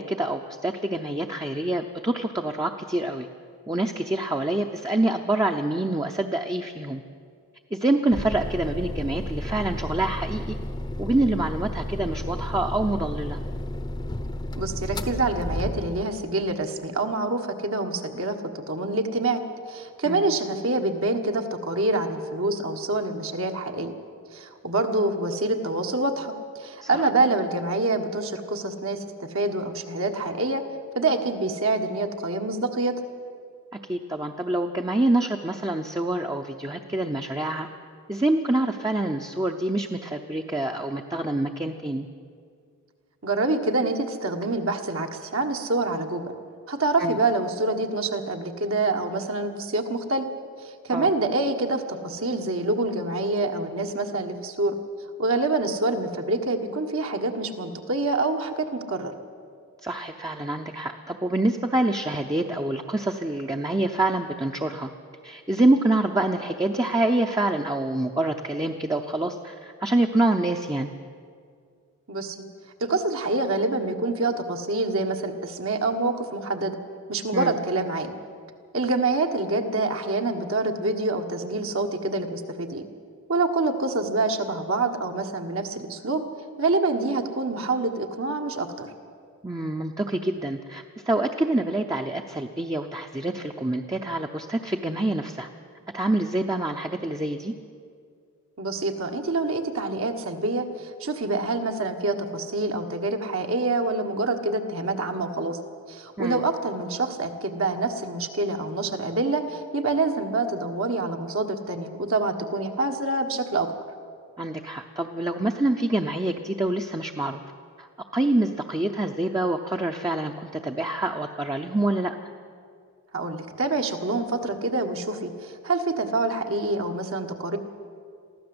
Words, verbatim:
كده أو بوستات لجمعيات خيرية بتطلب تبرعات كتير أوي، وناس كتير حواليّا بتسألني أتبرّع لمين وأصدّق إيه فيهم. إزاي ممكن أفرّق كده ما بين الجمعيات اللي فعلًا شغلها حقيقي، وبين اللي معلوماتها كده مش واضحة أو مضللة؟ بصي ركزي على الجمعيات اللي ليها سجل رسمي أو معروفة كده ومسجلة في التضامن الاجتماعي. كمان إمم. الشفافية بتبان كده في تقارير عن الفلوس أو صور المشاريع الحقيقية، وبرضه في وسيلة تواصل واضحة. أما صح. بقى لو الجمعية بتنشر قصص ناس استفادوا أو شهادات حقيقية، فده أكيد بيساعد إن هي تقيم مصداقيتها. أكيد طبعًا. طب لو الجمعية نشرت مثلًا صور أو فيديوهات كده لمشاريعها، إزاي ممكن أعرف فعلًا إن الصور دي مش متفبركة أو متاخدة من مكان تاني؟ جربي كده إن انتي تستخدمي البحث العكسي عن الصور على جوجل، هتعرفي إمم. بقى لو الصورة دي اتنشرت قبل كده أو مثلا في سياق مختلف. آه. كمان دقايق كده في تفاصيل زي لوجو الجمعية أو الناس مثلا اللي في الصورة، وغالبا الصور المفبركة بيكون فيها حاجات مش منطقية أو حاجات متكررة. صح فعلًا عندِك حق. طب وبالنسبة بقى للشهادات أو القصص اللي الجمعية فعلًا بتنشرها، إزاي ممكن أعرف بقى إن الحكايات دي حقيقية فعلًا أو مجرد كلام كده وخلاص عشان يقنعوا الناس يعني؟ بصي القصص الحقيقية غالبا بيكون فيها تفاصيل زي مثلا أسماء أو مواقف محددة، مش إمم. مجرد كلام عام. الجمعيات الجادة أحيانا بتعرض فيديو أو تسجيل صوتي كده للمستفيدين، ولو كل القصص بقى شبه بعض أو مثلا بنفس الأسلوب، غالبا دي هتكون محاولة إقناع مش أكتر. إمم، منطقي جدًا. بس أوقات كده أنا بالاقي تعليقات سلبية وتحذيرات في الكومنتات على بوستات في الجمعية نفسها، أتعامل إزاي بقى مع الحاجات اللي زي دي؟ بسيطة، انت لو لقيتي تعليقات سلبية، شوفي بقى هل مثلا فيها تفاصيل أو تجارب حقيقية ولا مجرد كده اتهامات عامة وخلاص. ولو إمم. أكتر من شخص أكد بقى نفس المشكلة أو نشر أدلة، يبقى لازم بقى تدوري على مصادر تانية، وطبعا تكوني حذرة بشكل أكبر. عندِك حق. طب لو مثلًا في جمعية جديدة ولسه مش معروفة، أقيّم مصداقيتها إزاي بقى وأقرر فعلًا كنت أتابعها أو أتبرع ليهم والّا لأ؟ هقولك تابعي شغلهم فترة كده وشوفي هل في تفاعل حقيقي أو مثلا تقارير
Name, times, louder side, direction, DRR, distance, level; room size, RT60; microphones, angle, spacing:
voice 1, 0.0-3.3 3.7-7.0 7.7-10.6 11.0-13.4 20.1-20.3 26.8-27.0 33.9-37.7 38.1-42.1 47.0-47.2 50.9-51.1 59.8-64.9 65.2-70.9 77.3-77.6 89.4-95.5 95.9-97.5 106.2-106.4 114.4-117.4 117.8-117.9 118.1-122.1, right 2 dB, 15° right, 3 dB, 0.6 m, -26 dB
sound 1, 8.1-16.2, left 1 dB, 20° left, 0.7 m, -32 dB
voice 2, 14.6-19.4 19.7-23.9 24.3-30.6 30.9-33.0 43.2-46.2 46.7-50.3 50.6-54.8 55.2-59.1 72.1-72.5 72.8-76.8 77.1-78.2 78.7-82.8 83.3-86.2 86.6-88.9 98.6-105.6 105.9-113.7 123.1-127.6, right 2 dB, 65° right, 4 dB, 1.5 m, -26 dB
23.0 x 15.0 x 7.9 m, 2.2 s
head